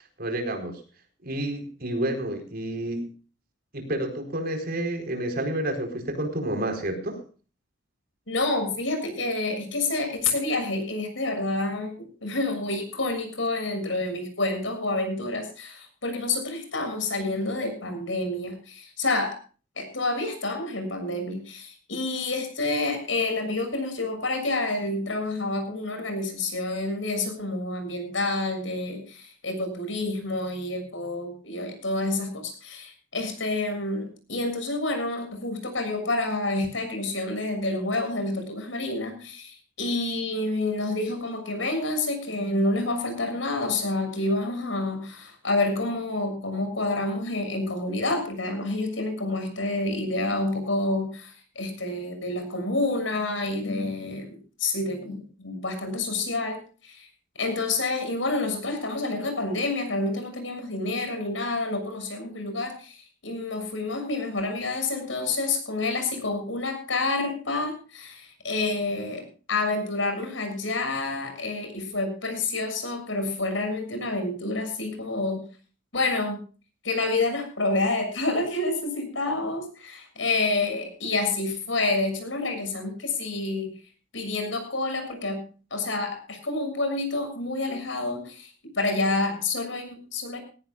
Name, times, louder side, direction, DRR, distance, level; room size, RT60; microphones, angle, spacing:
voice 1, 0.2-0.8 1.2-3.1 3.7-7.2, right 1 dB, 55° right, 4 dB, 4.5 m, -29 dB
voice 2, 8.3-19.4 19.8-57.1 57.4-75.4 75.9-76.4 76.8-83.7 84.1-85.4 85.7-88.5 88.8-90.4, left 2 dB, 80° left, 6 dB, 6.8 m, -28 dB
20.5 x 17.5 x 2.4 m, 0.37 s
head